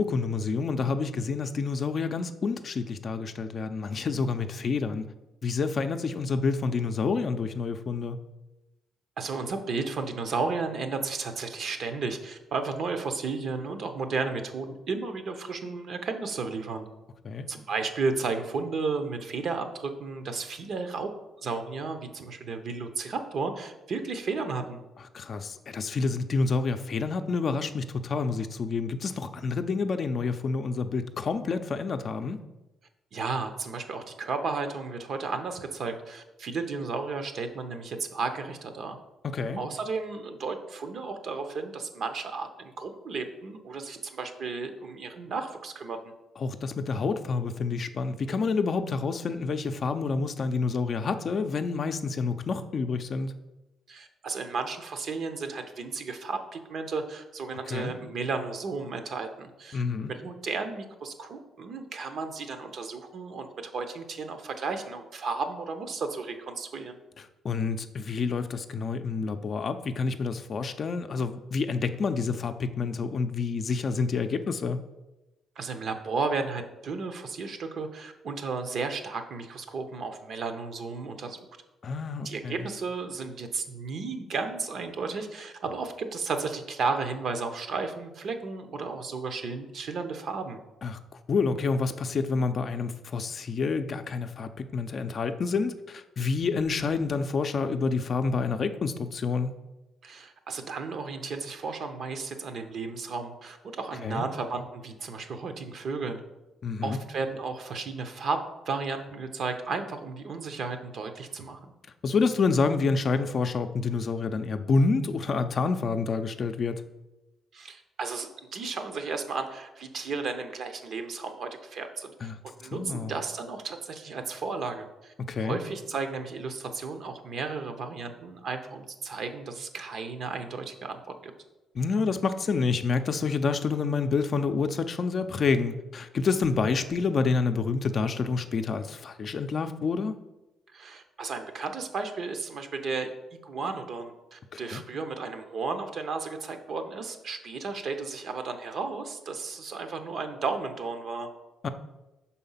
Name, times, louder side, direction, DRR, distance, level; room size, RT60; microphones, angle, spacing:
voice 1, 0.0-5.0 5.4-8.2 17.2-17.5 25.1-32.4 39.2-39.6 46.4-53.3 57.6-57.9 59.7-60.1 67.4-74.8 81.8-82.5 90.8-91.0 91.3-99.5 104.0-104.3 106.6-107.0 112.0-116.8 122.2-122.4 122.7-123.1 125.3-125.6 131.7-140.2 144.5-144.8 151.6-151.7, left 4 dB, 50° left, 8 dB, 0.5 m, -28 dB
voice 2, 9.2-16.9 17.5-21.1 21.4-24.8 33.1-39.0 39.6-46.0 53.9-59.8 60.1-66.9 75.6-81.4 82.2-90.6 100.0-106.2 106.8-108.4 108.7-111.7 117.5-122.3 122.6-131.3 140.7-151.3, right 4 dB, 60° right, 7 dB, 0.8 m, -33 dB
5.6 x 4.2 x 5.6 m, 1.0 s
cardioid pair, 90°, 0 cm